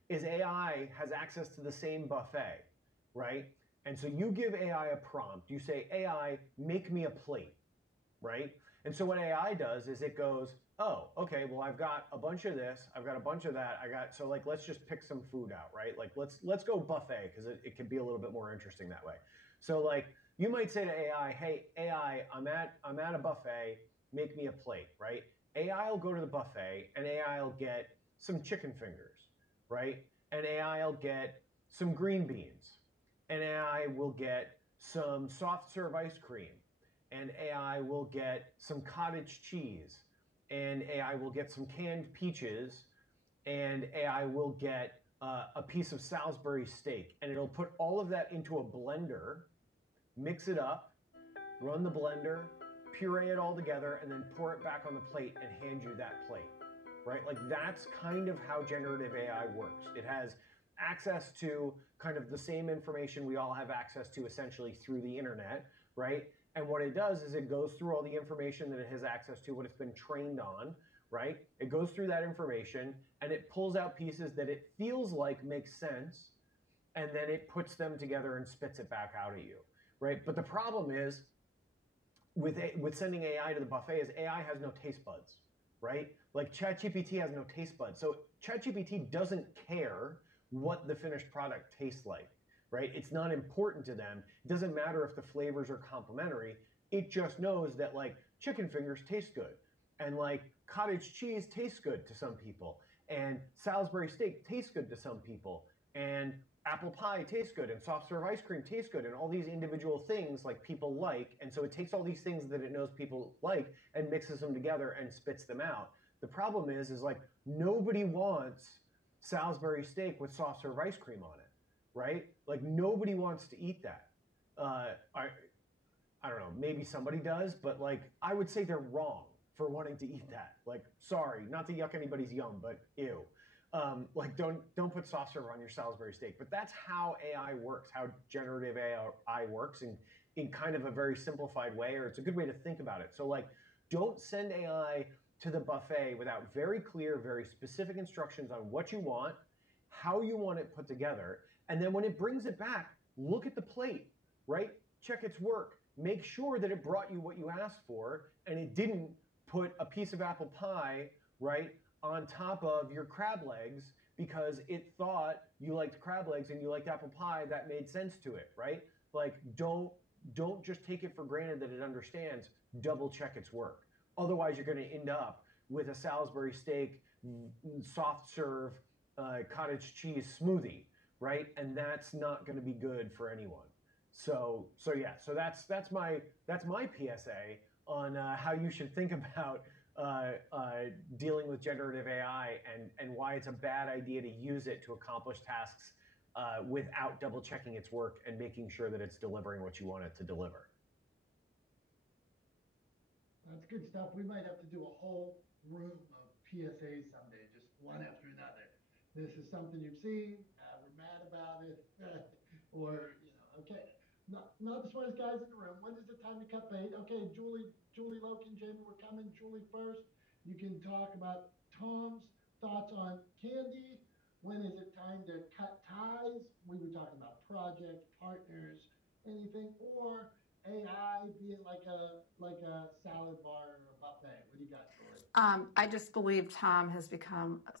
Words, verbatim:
is A I has access to the same buffet, right? And so you give A I a prompt. You say, A I, make me a plate, right? And so what A I does is it goes, oh, okay, well, I've got a bunch of this. I've got a bunch of that. I got, so like, let's just pick some food out, right? Like, let's let's go buffet, because it, it can be a little bit more interesting that way. So like, you might say to A I, hey, A I, I'm at, I'm at a buffet, make me a plate, right? A I will go to the buffet, and A I will get some chicken fingers, right? And A I will get some green beans, and A I will get some soft serve ice cream, and A I will get some cottage cheese, and A I will get some canned peaches, and A I will get uh, a piece of Salisbury steak, and it'll put all of that into a blender, mix it up, run the blender, puree it all together, and then pour it back on the plate and hand you that plate, right? Like, that's kind of how generative A I works. It has access to kind of the same information we all have access to essentially through the internet, right? And what it does is it goes through all the information that it has access to, what it's been trained on, right? It goes through that information and it pulls out pieces that it feels like make sense, and then it puts them together and spits it back out at you, right? But the problem is, with a, with sending A I to the buffet is A I has no taste buds, right? Like ChatGPT has no taste buds. So ChatGPT doesn't care what the finished product tastes like, right? It's not important to them. It doesn't matter if the flavors are complementary. It just knows that like chicken fingers taste good, and like cottage cheese tastes good to some people, and Salisbury steak tastes good to some people, and apple pie tastes good, and soft serve ice cream tastes good, and all these individual things like people like. And so it takes all these things that it knows people like and mixes them together and spits them out. The problem is, is like nobody wants Salisbury steak with soft serve ice cream on it, right? Like nobody wants to eat that. Uh, I, I don't know, maybe somebody does, but like I would say they're wrong for wanting to eat that. Like, sorry, not to yuck anybody's yum, but ew. Um, like don't don't put soft serve on your Salisbury steak. But that's how A I works, how generative A I works, in, in kind of a very simplified way, or it's a good way to think about it. So like, don't send A I to the buffet without very clear, very specific instructions on what you want, how you want it put together. And then when it brings it back, look at the plate, right? Check its work. Make sure that it brought you what you asked for, and it didn't put a piece of apple pie, right, on top of your crab legs because it thought you liked crab legs and you liked apple pie. That made sense to it, right? Like, don't don't just take it for granted that it understands. Double check its work. Otherwise, you're going to end up with a Salisbury steak, soft serve, uh, cottage cheese smoothie, right? And that's not going to be good for anyone. So, so yeah. So that's that's my that's my P S A on uh, how you should think about uh, uh, dealing with generative A I and and why it's a bad idea to use it to accomplish tasks uh, without double checking its work and making sure that it's delivering what you want it to deliver. That's good stuff. We might have to do a whole room of P S As someday, just one after another. This is something you've seen, uh, we're mad about it, or, you know, okay. Not, not the smartest guys in the room. When is the time to cut bait? Okay, Julie, Julie Loken, Jamie, we're coming. Julie first. You can talk about Tom's thoughts on candy. When is it time to cut ties? We were talking about projects, partners, anything, or A I being like a like a salad bar or a buffet. What do you got, Julie? Um, I just believe Tom has become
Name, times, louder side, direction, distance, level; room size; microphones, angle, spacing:
voice 1, 0.1-2.6 3.1-3.4 3.8-7.5 8.2-20.1 20.4-23.8 24.1-25.2 25.5-27.8 28.2-29.2 29.7-30.0 30.3-31.3 31.7-32.8 33.3-34.5 34.8-36.5 37.1-40.0 40.5-42.8 43.4-44.9 45.2-49.4 50.2-50.8 51.6-52.5 52.9-56.5 57.0-61.7 62.0-65.6 66.0-66.2 66.5-70.7 71.1-72.9 73.2-76.3 76.9-79.6 80.0-81.2 82.4-85.4 85.8-86.1 86.3-90.2 90.5-92.2 92.7-96.5 96.9-98.1 98.4-99.5 100.0-100.4 100.7-102.7 103.1-105.6 105.9-106.3 106.6-115.9 116.2-117.2 117.5-118.8 119.2-121.5 121.9-124.0 124.6-125.5 126.2-129.3 129.6-145.1 145.4-149.4 149.9-151.4 151.7-152.9 153.2-154.0 154.5-154.7 155.0-155.7 156.0-159.1 159.5-161.1 161.4-161.7 162.0-163.9 164.2-168.8 169.1-169.9 170.2-172.5 172.7-173.7 174.2-175.3 175.7-176.9 177.2-178.8 179.2-180.8 181.2-183.7 184.1-187.6 187.9-195.9 196.3-200.7, right 1 dB, 15° right, 1.0 m, -40 dB
sound 1, 51.1-60.1, left 3 dB, 65° left, 0.9 m, -49 dB
voice 2, 203.4-205.3 205.6-207.5 207.8-208.7 209.1-212.2 212.7-213.9 214.3-220.0 220.4-221.4 221.7-222.3 222.6-224.0 224.4-228.8 229.2-230.3 230.6-235.2, equal, 75° right, 5.9 m, -46 dB
voice 3, 235.3-237.6, left 5 dB, 85° left, 1.0 m, -32 dB
23.5 x 10.5 x 2.5 m
head